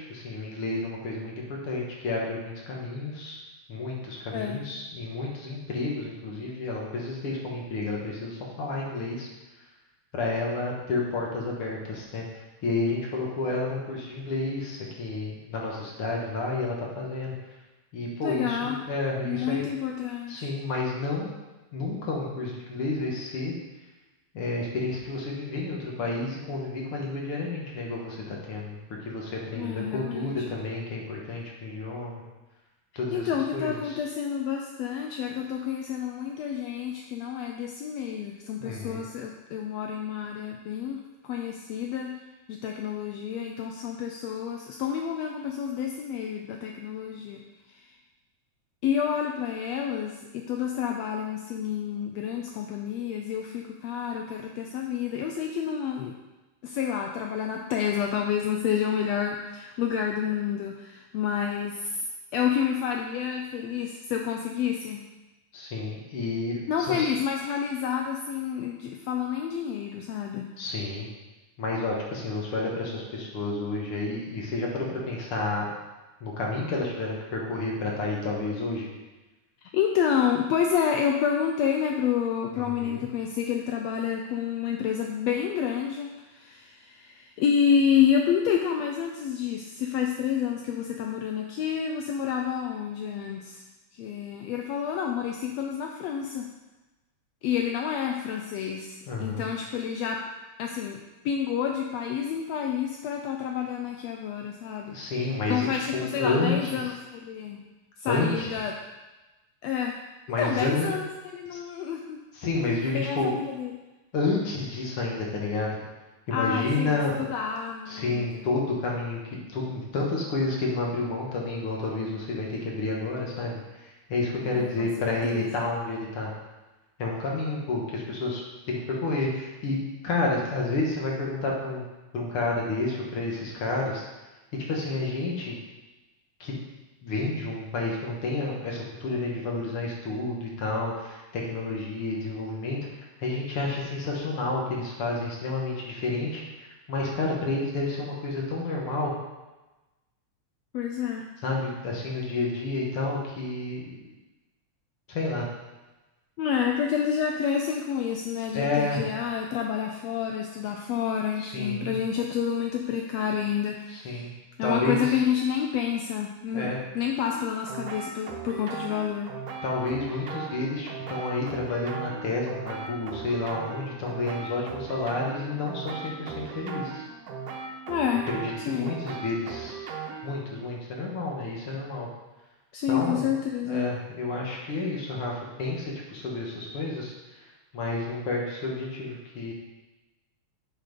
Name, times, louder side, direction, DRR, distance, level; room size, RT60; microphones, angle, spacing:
voice 1, 0.1-3.4 3.7-9.3 10.1-17.3 17.9-19.6 20.3-21.3 21.7-23.5 24.3-32.2 33.0-34.0 38.6-39.0 65.5-66.6 67.0-67.1 70.6-71.1 71.6-75.7 76.2-78.9 82.5-83.0 99.1-99.4 104.9-106.9 108.1-108.5 110.3-110.9 111.5-111.6 112.3-113.3 114.1-115.8 116.3-117.2 117.9-126.3 127.0-128.4 128.7-129.8 130.0-131.8 132.1-134.0 134.7-135.6 136.4-136.5 137.0-149.1 151.4-153.9 155.1-155.5 158.5-159.0 161.4-162.0 163.9-164.3 164.6-165.1 166.5-166.8 169.6-177.1 178.3-179.8 180.2-182.1 182.9-183.3 183.6-187.5 187.7-189.5, left 3 dB, 55° left, -2 dB, 1.8 m, -30 dB
voice 2, 4.3-4.6 18.2-18.8 19.2-20.5 29.5-30.6 33.1-42.2 42.5-47.9 48.8-56.2 56.6-62.1 62.3-65.0 66.7-70.5 79.6-93.6 93.9-96.5 97.4-100.3 100.6-105.1 105.5-107.6 108.0-108.7 109.6-110.0 110.4-112.2 112.5-113.7 116.3-118.5 124.4-125.7 150.7-151.3 156.4-164.3 164.6-169.3 177.9-178.3 178.7-178.9 182.7-183.8, left 8 dB, 80° left, 2 dB, 1.5 m, -29 dB
sound 1, 167.3-180.4, right 5 dB, 70° right, 1.9 m, -38 dB
8.0 x 4.3 x 5.1 m, 1.1 s
omnidirectional pair, 3.4 m